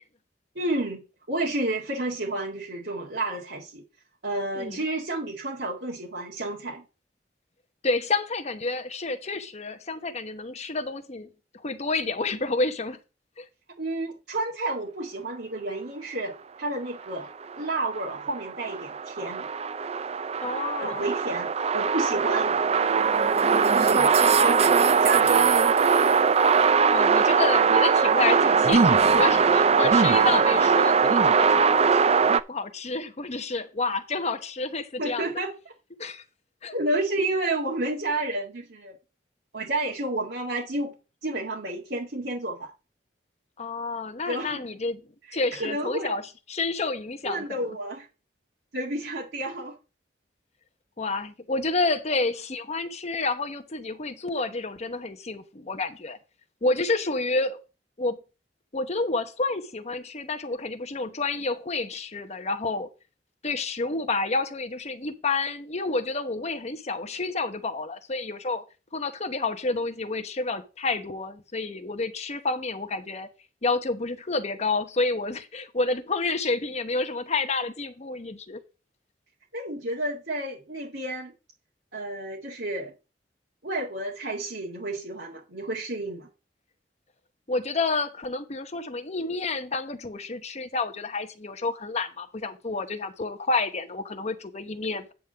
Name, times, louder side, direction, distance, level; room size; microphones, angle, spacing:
voice 1, 0.6-1.0 1.3-3.8 4.2-6.8 13.8-19.5 20.8-22.6 23.7-25.6 35.0-35.5 36.7-39.0 39.5-40.9 41.2-42.7 44.3-44.6 45.3-46.2 47.2-48.1 48.7-49.8 79.5-81.3 81.9-82.9 83.6-86.3, right 2 dB, 75° right, 1.9 m, -31 dB
voice 2, 7.8-11.3 11.5-13.0 13.4-13.5 20.4-21.1 26.9-32.2 32.5-35.3 36.0-36.2 36.6-36.7 43.6-45.0 45.3-46.2 46.5-47.4 51.0-56.2 56.6-57.6 58.0-58.2 58.7-62.9 63.4-68.6 68.9-73.3 73.6-78.6 87.5-95.1, left 3 dB, 40° left, 1.0 m, -29 dB
sound 1, 17.4-32.4, right 5 dB, 35° right, 0.4 m, -21 dB
9.3 x 3.7 x 6.8 m
head